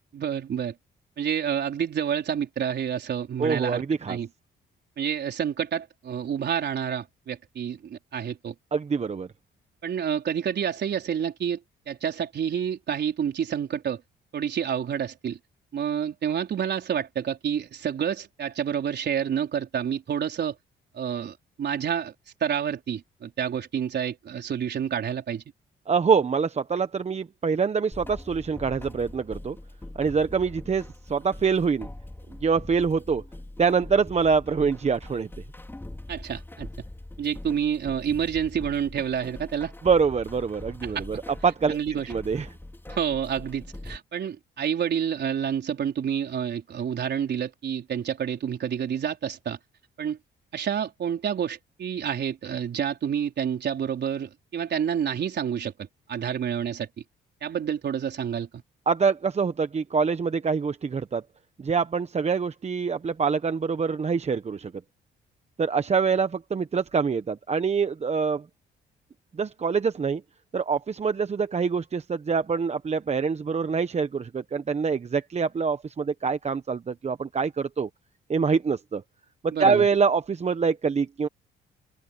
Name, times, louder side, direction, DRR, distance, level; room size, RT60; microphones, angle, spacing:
voice 1, 0.1-0.7 1.2-3.8 4.1-4.3 5.0-8.5 9.8-11.6 11.9-14.0 14.3-15.4 15.7-20.6 20.9-22.1 22.4-25.4 36.1-36.7 37.2-39.7 40.8-41.1 41.7-42.1 42.9-49.6 50.0-50.2 50.5-56.9 57.4-58.6 79.5-79.9, right 8 dB, 60° right, 4.4 m, -29 dB
voice 2, 3.4-4.2 8.7-9.3 25.9-29.6 29.9-31.9 32.4-33.2 33.6-35.3 39.8-41.2 41.4-41.8 42.1-42.5 58.9-61.2 61.6-64.7 65.6-68.4 69.4-70.2 70.5-77.9 78.3-79.0 79.4-81.3, right 5 dB, 35° right, 1.0 m, -25 dB
sound 1, 27.9-44.0, left 1 dB, 10° left, 4.9 m, -42 dB
open air
cardioid pair, 90°, 20 cm